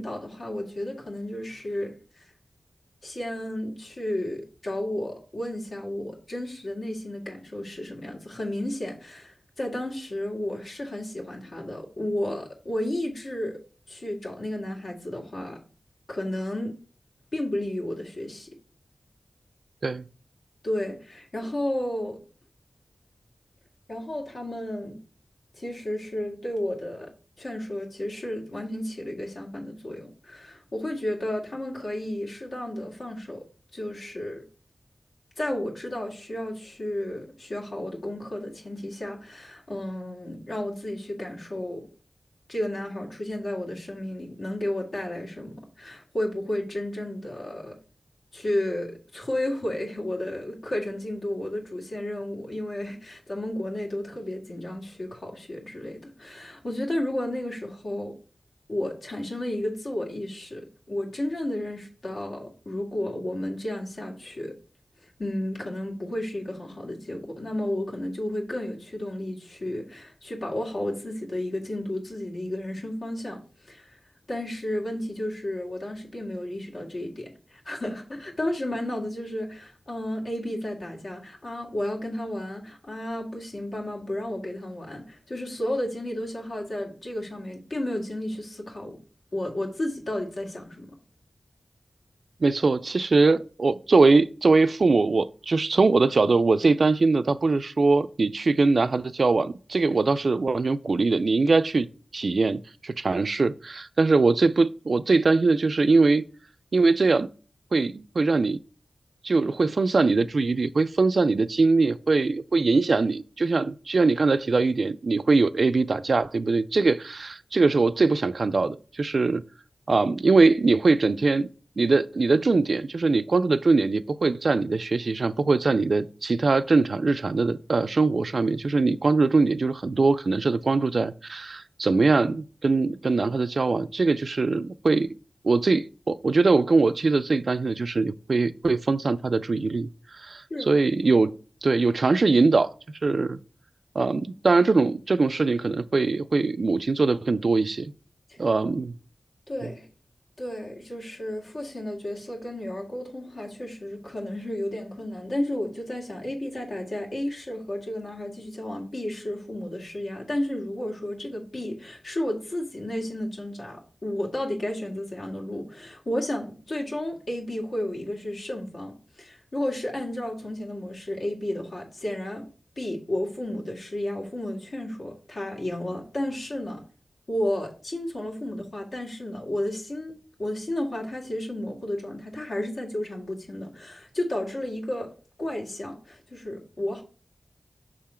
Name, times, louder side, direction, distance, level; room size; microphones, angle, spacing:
voice 1, 0.0-2.2 3.0-13.6 13.9-15.6 16.1-16.8 17.3-18.5 20.6-22.2 23.9-25.0 25.6-27.1 27.4-33.4 33.7-34.4 35.4-41.8 42.5-47.7 48.3-58.1 58.7-64.5 65.2-74.0 74.3-89.0 89.3-90.9 140.5-140.7 148.3-148.4 149.5-149.9 150.4-172.5 172.8-176.8 177.3-180.1 180.4-185.1 185.4-187.0, left 1 dB, 70° left, 2.0 m, -32 dB
voice 2, 92.4-101.9 102.1-106.2 106.7-107.3 107.7-108.6 109.2-119.4 119.9-121.5 121.8-135.1 135.4-139.9 140.2-141.3 141.6-142.7 143.0-143.4 144.0-147.9 148.4-148.9 149.6-149.7, right 3 dB, 65° right, 0.3 m, -22 dB
6.2 x 3.7 x 4.3 m
wide cardioid pair, 55°, 0 cm